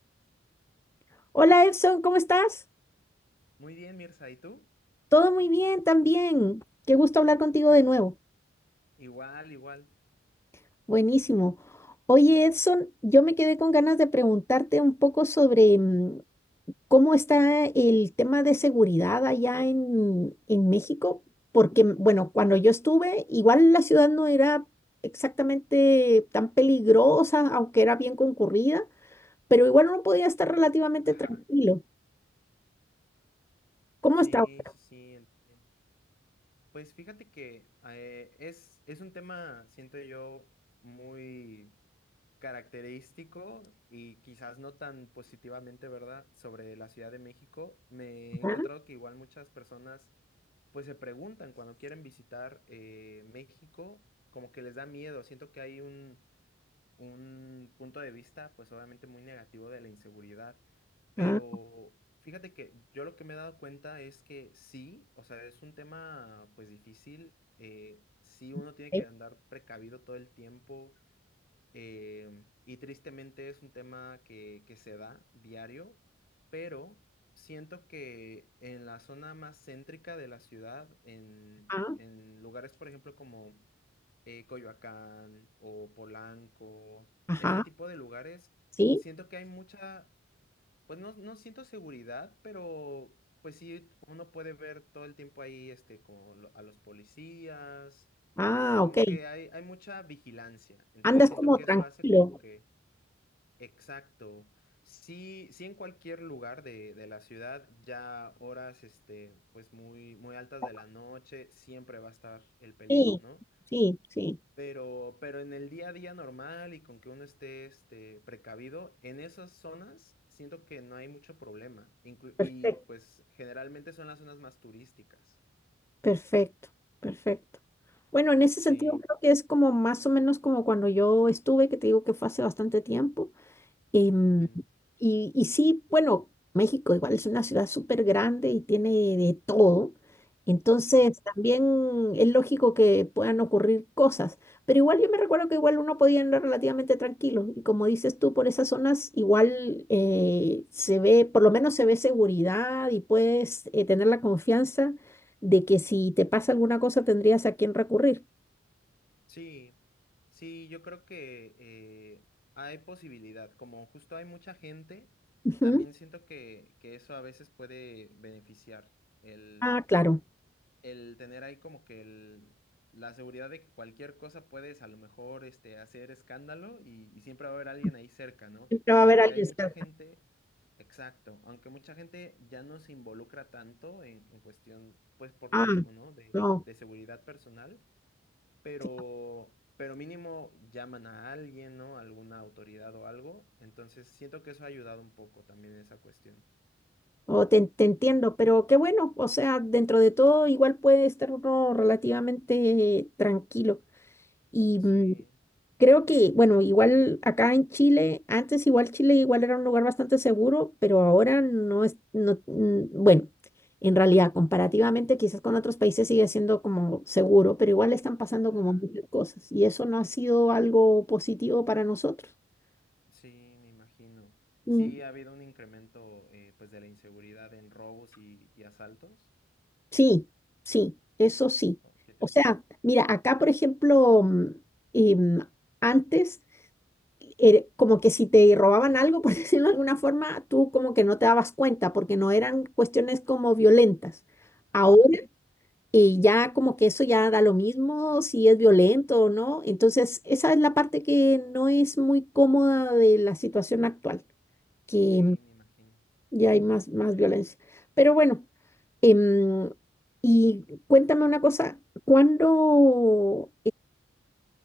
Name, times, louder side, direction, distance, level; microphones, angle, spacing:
voice 1, 1.3-2.6 5.1-6.6 6.9-8.1 10.9-11.6 12.1-16.2 16.9-21.2 21.5-24.6 25.0-28.9 29.1-29.2 29.5-31.8 34.0-34.5 48.4-48.7 61.2-61.4 68.9-69.0 81.7-82.0 87.3-87.6 88.8-89.0 98.4-99.2 101.0-102.3 112.9-113.2 113.7-114.4 122.4-122.7 126.0-126.5 127.0-127.4 128.1-133.3 133.9-134.5 135.0-136.2 136.5-139.9 140.5-144.3 144.7-155.0 155.4-158.2 165.4-165.8 169.6-170.2 178.7-179.7 185.5-185.8 186.3-186.6 197.3-203.8 204.5-205.2 205.8-213.3 213.8-222.2 224.7-224.9 229.9-230.2 230.7-230.9 231.2-231.8 232.2-234.5 234.9-235.4 235.8-236.4 237.4-244.2 244.7-245.3 245.9-254.2 254.9-255.4 256.3-258.4 259.0-259.7 260.2-261.8 262.1-263.7, left 1 dB, 15° left, 0.9 m, -22 dB
voice 2, 3.6-4.7 9.0-9.9 31.0-31.4 34.2-34.6 34.9-35.6 36.7-40.5 40.8-41.8 42.4-50.0 50.7-54.0 54.3-56.2 57.0-60.6 61.2-61.9 62.2-71.0 71.7-76.0 76.5-77.0 77.4-83.6 84.3-87.1 87.4-88.5 89.0-90.1 90.9-93.2 93.4-98.0 98.8-102.6 103.6-104.5 104.9-113.4 114.6-125.2 128.7-129.0 134.4-134.6 140.9-141.1 159.3-159.7 160.3-162.2 162.6-165.1 165.6-168.9 169.2-169.7 170.8-172.5 172.9-180.2 180.8-186.4 186.7-187.9 188.6-189.5 189.8-196.4 204.8-205.3 218.5-218.8 223.1-224.4 224.7-229.2 232.1-232.4 244.7-245.0 255.1-256.0, left 2 dB, 50° left, 4.6 m, -46 dB
head